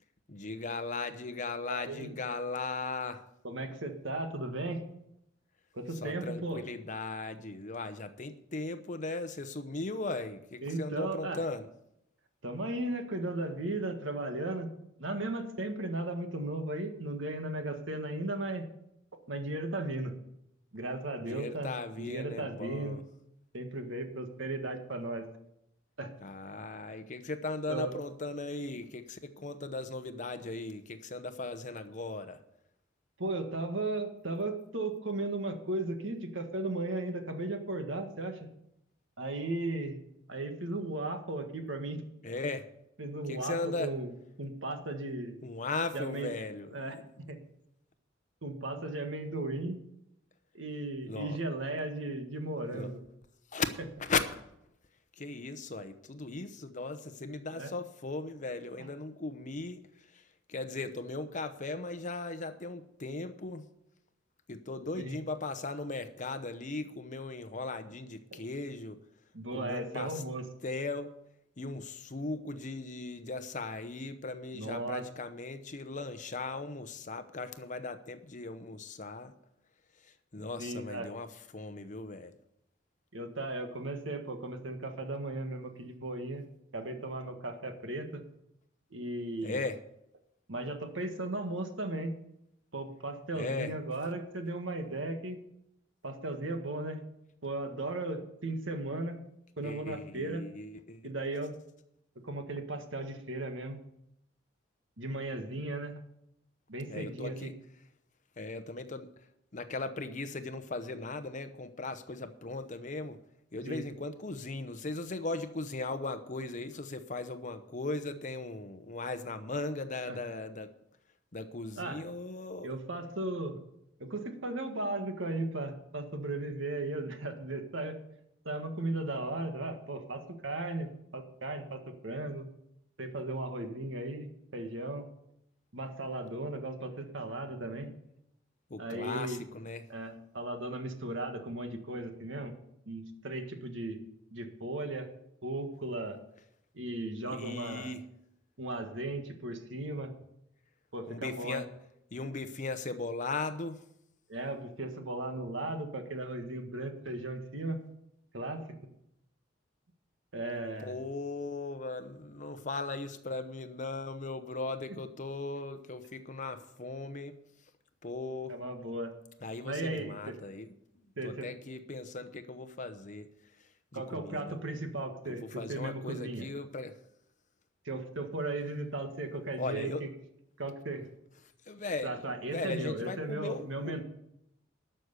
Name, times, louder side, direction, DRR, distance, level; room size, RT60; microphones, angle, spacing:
voice 1, 0.3-3.2 6.0-11.7 21.2-23.0 26.2-32.4 42.2-42.7 43.3-43.9 45.4-46.7 51.1-51.4 52.7-52.9 53.5-53.7 54.0-54.4 55.2-60.2 60.5-63.7 64.5-69.0 69.5-70.2 70.6-71.1 71.6-79.3 80.0-81.3 81.5-82.3 89.4-89.8 93.3-93.7 99.6-101.1 106.9-107.5 108.4-109.1 109.5-113.2 113.5-120.7 121.3-122.7 138.7-139.8 147.3-148.0 151.1-151.7 152.1-153.8 160.8-167.3 168.0-168.6 169.4-170.7 170.9-173.3 173.9-174.5 175.3-177.0 179.6-180.0 181.7-182.2 182.5-184.0, left 3 dB, 40° left, 10 dB, 0.9 m, -38 dB
voice 2, 1.7-2.1 3.4-4.8 5.7-6.6 10.6-11.4 12.4-14.7 15.0-18.7 19.3-20.1 20.7-23.0 23.5-25.3 26.0-26.1 27.7-27.9 33.2-38.5 39.2-40.0 40.3-42.0 43.0-44.1 44.4-45.4 45.9-46.3 46.7-47.0 47.3-47.4 48.4-49.8 50.5-53.0 57.5-57.7 65.1-65.2 68.3-68.4 69.3-70.4 74.5-75.1 80.6-81.1 83.1-86.4 86.7-88.2 88.9-89.6 90.5-92.2 92.7-95.4 96.0-97.0 97.4-99.2 99.6-100.5 101.0-101.5 102.2-103.8 105.0-106.0 106.7-107.5 113.7-113.8 120.1-120.2 121.8-122.0 122.6-123.6 124.0-128.0 128.4-132.5 133.0-135.0 135.7-137.9 138.8-139.4 139.9-142.5 142.9-144.0 144.3-145.1 145.4-146.2 146.7-147.9 148.6-150.1 150.9-151.6 154.3-157.8 158.3-158.8 160.3-161.0 168.5-169.1 169.6-170.4 171.2-171.5 173.9-176.5 177.8-180.1 180.6-181.1 182.0-184.0, right 2 dB, 85° right, 6 dB, 1.7 m, -36 dB
12.0 x 6.6 x 8.1 m, 0.78 s
head